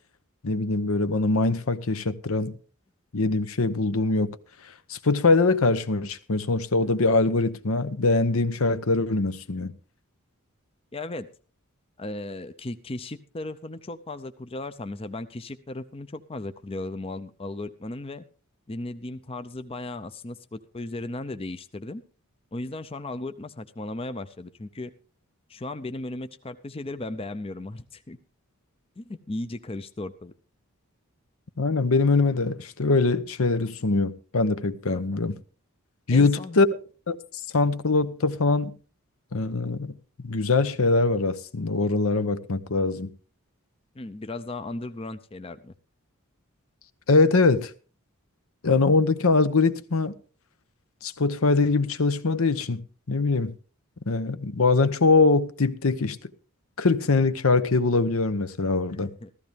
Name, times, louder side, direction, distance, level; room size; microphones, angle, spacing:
voice 1, 0.4-2.5 3.1-4.3 4.9-9.7 31.6-35.4 36.1-36.7 37.1-37.2 37.5-38.7 39.3-39.9 40.2-43.1 47.1-47.7 48.6-50.1 51.0-52.8 53.1-53.5 54.1-56.2 56.8-59.1, left 3 dB, 75° left, 0.9 m, -22 dB
voice 2, 10.9-11.3 12.0-18.2 18.7-22.0 22.5-24.9 25.5-28.2 29.0-30.3 34.9-35.1 36.1-36.6 44.0-45.7 59.0-59.3, left 2 dB, 25° left, 0.6 m, -36 dB
14.5 x 14.5 x 3.4 m
head